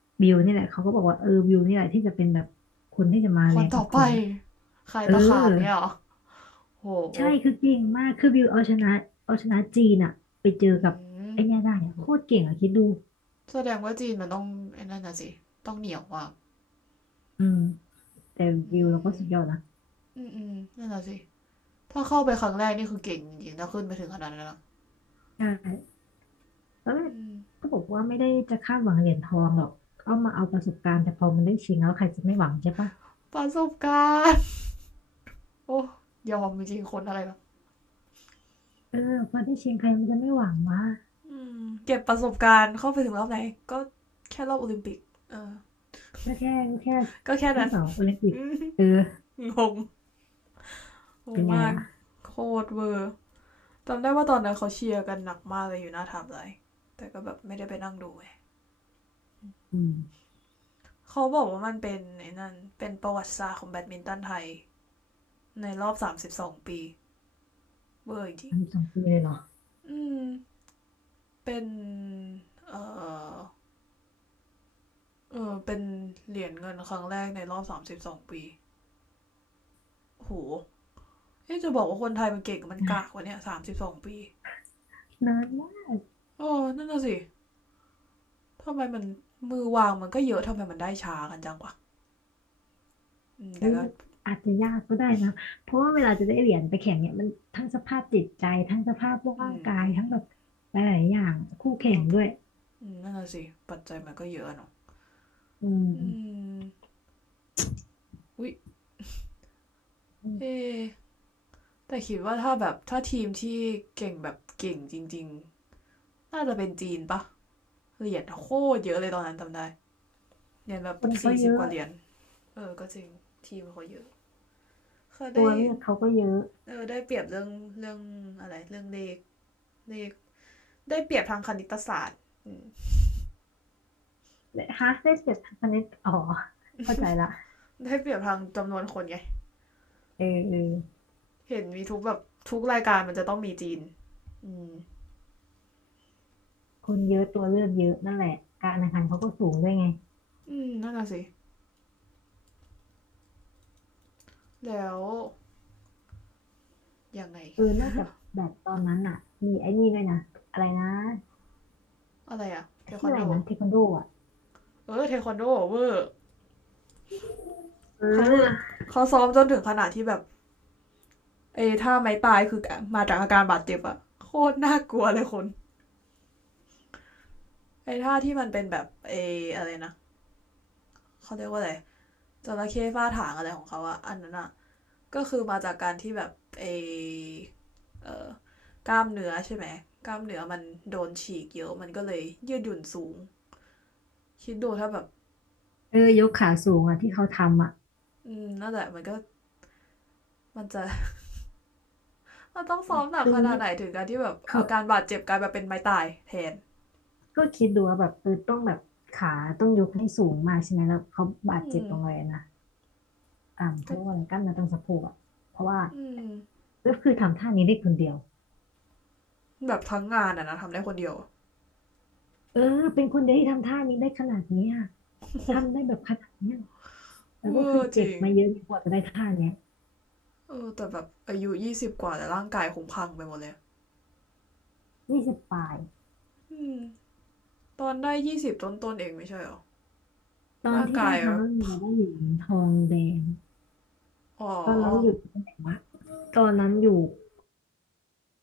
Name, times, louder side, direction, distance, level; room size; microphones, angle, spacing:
voice 1, 0.2-2.5 2.9-3.7 4.0-4.2 5.1-5.7 7.1-10.1 10.4-11.0 11.4-13.0 17.4-17.8 18.4-19.6 25.4-25.8 26.9-27.1 27.6-29.7 30.1-32.9 38.9-41.0 46.2-47.1 47.6-48.4 48.8-49.1 51.3-51.8 59.7-60.1 68.5-69.4 82.8-83.0 84.4-84.6 85.2-86.0 93.6-93.9 94.3-100.2 100.7-102.4 105.6-106.2 107.6-107.7 110.2-110.4 121.0-121.7 125.4-126.5 134.5-136.5 136.9-137.4 140.2-140.8 146.8-150.0 157.6-158.1 158.3-160.2 160.5-161.2 163.0-164.0 167.1-167.7 168.0-168.7 195.9-197.7 203.2-203.6 204.5-204.7 207.4-208.8 209.1-212.4 213.6-215.1 215.5-215.9 216.8-218.2 222.5-224.9 225.5-226.7 227.4-229.6 235.1-235.9 240.6-243.4 244.7-245.8 246.1-247.4, left 4 dB, 60° left, 0.3 m, -24 dB
voice 2, 3.5-4.4 4.9-5.9 6.3-6.6 6.8-7.3 10.8-11.4 13.5-15.4 15.6-16.3 18.6-19.3 20.2-21.2 21.9-24.6 27.0-27.4 33.3-34.7 35.7-36.0 36.2-37.3 41.2-43.8 44.3-44.9 45.3-45.6 45.9-46.3 47.0-48.0 48.3-48.7 49.4-49.8 50.6-51.0 51.3-51.8 52.2-53.1 53.9-56.5 57.0-58.3 59.4-59.5 61.1-64.6 65.6-66.9 68.1-68.5 69.8-70.4 71.5-73.5 75.3-78.5 80.2-80.6 81.5-84.3 86.4-87.2 88.7-89.1 89.4-91.7 93.4-93.9 99.4-100.0 101.8-102.0 102.8-104.7 105.9-106.7 108.4-108.5 109.0-109.2 110.4-110.9 111.9-114.3 114.6-115.4 116.3-117.3 118.0-119.7 120.7-120.9 121.2-121.9 122.6-123.2 123.5-124.1 125.2-125.8 126.7-129.2 129.9-130.1 130.9-132.1 132.5-133.2 136.8-137.1 137.8-139.2 141.5-142.2 142.5-143.9 144.4-144.8 150.5-151.3 154.6-155.3 157.1-157.5 157.8-158.1 162.3-162.6 162.9-163.4 164.9-166.1 167.1-167.3 168.1-168.6 168.9-170.2 171.5-175.5 177.9-179.9 181.2-181.8 182.4-184.5 185.1-186.3 186.6-187.5 188.0-188.4 188.9-193.3 194.5-195.0 198.2-199.2 200.5-201.1 202.3-206.5 211.6-212.0 213.9-214.0 215.9-216.4 219.6-221.2 225.2-225.6 226.8-227.2 227.4-228.3 230.5-233.5 236.5-236.9 237.8-239.6 240.7-241.8 244.4-245.0, equal, 5° left, 0.8 m, -29 dB
4.5 x 3.0 x 2.6 m
head